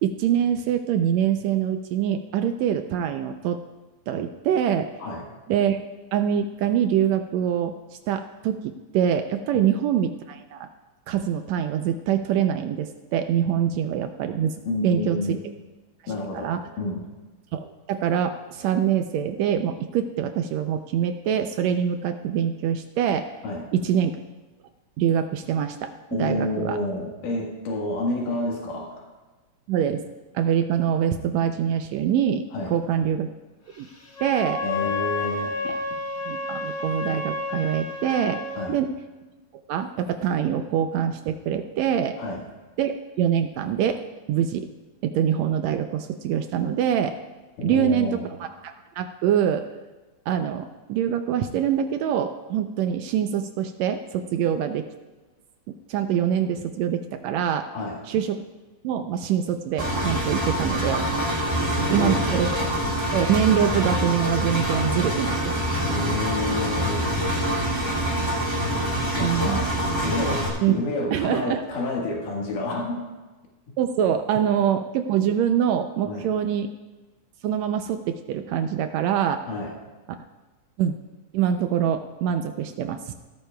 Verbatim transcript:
いちねん生とにねん生のうちにある程度単位を取っといて、はい、でアメリカに留学をした時ってやっぱり日本みたいな数の単位は絶対取れないんですって。日本人はやっぱり勉強ついてないから、うん、だからさんねん生でもう行くって私はもう決めて、それに向かって勉強していちねんかん留学してました、大学は。えー、っとアメリカですか？そうです。アメリカのウェストバージニア州に交換留学して、はい、向こうの大学通えて、はい、でやっぱ単位を交換してくれて、はい、でよねんかんで無事、えっと、日本の大学を卒業したので、留年とか全くなく、あの留学はしてるんだけど本当に新卒として卒業ができ、ちゃんとよねんで卒業できたから、はい、就職も、まあ、新卒でちゃんと行けたので、今のところ年齢と学年が全然ずれてないです。夢を叶えてる感じがそうそう、あの結構自分の目標にそのまま沿ってきてる感じだから、はい、あ、うん、今のところ満足してます。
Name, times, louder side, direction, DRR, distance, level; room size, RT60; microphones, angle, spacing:
voice 1, 0.0-3.6 4.1-4.9 5.5-5.8 6.1-7.7 8.1-10.7 11.1-15.4 16.0-16.6 17.5-23.3 23.7-24.2 25.0-25.9 26.2-26.8 29.7-30.0 30.3-33.3 33.8-33.9 34.2-34.6 35.6-35.8 36.2-38.4 38.7-38.9 39.7-42.2 42.8-44.0 44.3-44.7 45.0-47.2 47.6-49.6 50.3-54.9 55.9-57.7 58.1-58.4 58.8-61.0 61.9-62.7 63.1-65.5 69.2-69.6 70.6-70.7 71.1-71.6 73.8-76.7 77.4-79.4 80.8-81.0 81.3-83.1, right 9 dB, 80° right, 7 dB, 1.6 m, -24 dB
voice 2, 14.6-15.4 16.1-17.1 23.4-23.7 26.1-29.0 32.5-32.7 34.6-35.6 38.5-38.8 42.2-42.4 47.6-48.2 57.7-58.0 61.5-62.5 65.9-67.1 69.2-73.0 76.0-76.3 79.5-79.7, left 2 dB, 90° left, -1 dB, 3.2 m, -29 dB
Wind instrument woodwind instrument, 34.1-38.6, left 3 dB, 65° left, 0.5 m, -30 dB
Engine, 59.8-70.5, equal, 10° right, 2.0 m, -25 dB
16.5 x 13.5 x 2.3 m, 1.2 s
omnidirectional pair, 3.6 m